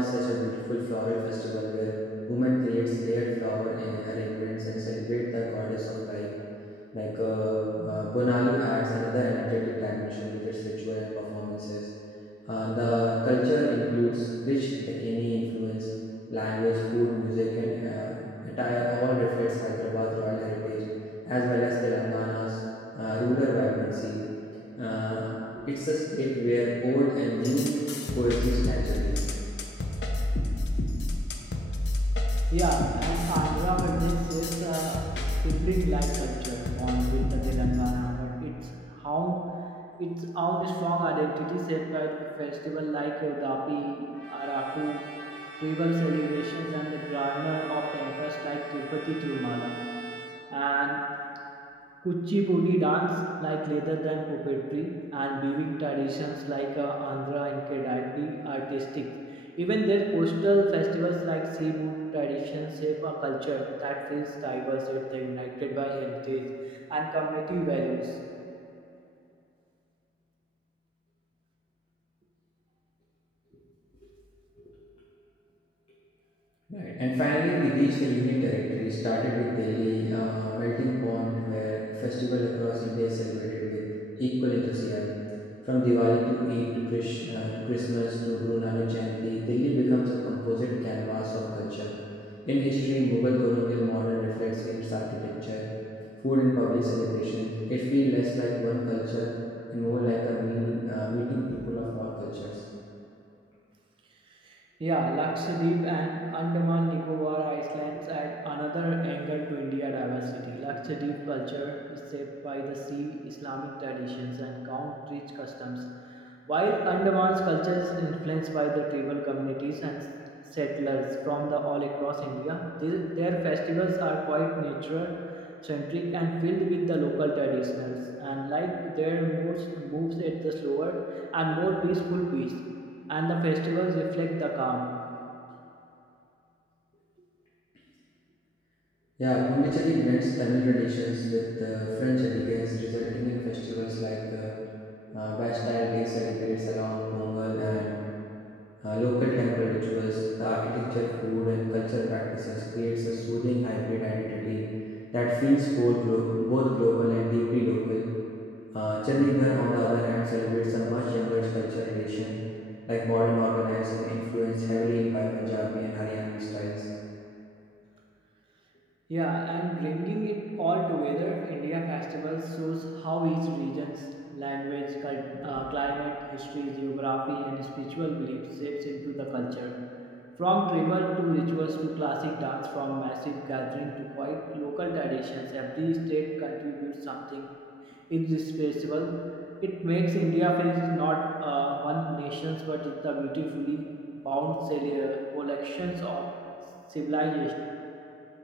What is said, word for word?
such a beautiful floral festival where women creates layered flower uh, arrangements and celebrate the goddess of life. Like uh, uh, Bonalu adds another energetic dimension with its ritual and performances. Uh, the culture includes rich Dakini influence, language, food, music, and uh, attire all reflects Hyderabad's royal heritage as well as Telangana's uh, rural vibrancy. Uh, it's a state where old and new coexist naturally. Yeah, and Hyderabad is a sibling like culture born with the Telangana, but it's how its own strong identity shaped by festival like uh, Dapi, Araku, tribal celebrations, and the glamour of temples like Tirupati Tirumala. And Kuchipudi dance like leather than puppetry and weaving traditions like uh, Andhra incredibly artistic. Even their coastal festivals like seafood traditions shape a culture that feels diverse yet united by heritage and community values. Right. And finally, we reached the Union Territory. Started with Delhi, uh, melting pond, where festival across India is celebrated with equal enthusiasm. From Diwali to Eid to, Krish, uh, to Christmas to Guru Nanak Jayanti, Delhi becomes a composite canvas of culture. In history, Mughal colonial model reflects in its architecture, food and public celebrations. It feels less like one culture and more like a meaning, uh, meeting people of all cultures. Yeah, Lakshadweep and Andaman Nicobar Islands add another angle to India diversity. Lakshadweep culture is shaped by the sea, Islamic traditions, and count-rich customs, while Andaman's culture is influenced by the tribal communities and settlers from the all across India. They- Their festivals are quite nature centric and filled with the local traditionals, and like their moves moves at the slower and more peaceful pace, and the festivals reflect the calm. Yeah, Pondicherry blends Tamil traditions with uh, French elegance, resulting in festivals like uh, uh, Bastille Day celebrates along Pongal and uh, local temple rituals. The architecture, food, and cultural practices creates a soothing hybrid identity that feels both, glo- both global and deeply local. Uh, Chandigarh, on the other hand, celebrates a much younger cultural tradition, like modern organized and influenced heavily by Punjabi and Haryanvi styles. Yeah, and bringing it all together, India festivals shows how each region's language, cul- uh, climate, history, geography, and spiritual beliefs shapes into the culture. From tribal to rituals to classic dance, from massive gathering to quiet local traditions, every state contributes something irreplaceable. It makes India feel not uh, one nations but it's the beautifully bound cell- collections of civilization.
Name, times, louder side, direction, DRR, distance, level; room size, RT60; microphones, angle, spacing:
voice 1, 0.0-1.9 2.3-6.3 6.9-11.9 12.5-15.9 16.3-20.8 21.3-22.6 22.9-24.2 24.8-25.3 25.7-27.8 28.1-29.2 74.6-74.8 76.7-83.9 84.2-85.1 85.6-91.9 92.5-95.7 96.2-99.3 99.7-102.6 139.2-144.5 145.1-148.0 148.8-154.7 155.1-158.1 158.7-162.4 162.9-166.9 175.5-175.6, equal, 30° left, -6 dB, 0.6 m, -28 dB
sound 1, 27.4-37.9, left 1 dB, 75° left, 0.5 m, -29 dB
voice 2, 32.5-39.7 40.0-45.0 45.6-49.8 50.5-51.1 52.0-68.3 104.5-104.6 104.8-120.1 120.5-132.8 133.1-135.1 169.1-179.9 180.4-187.5 188.1-189.4 189.6-193.9 194.2-196.4 196.9-197.5, right 2 dB, 30° right, 2 dB, 0.3 m, -29 dB
Trumpet, 44.1-49.6, equal, 5° left, 0.9 m, -45 dB
Bowed string instrument, 44.2-51.0, right 3 dB, 65° right, 0.6 m, -43 dB
8.0 x 3.4 x 4.1 m, 2.8 s
head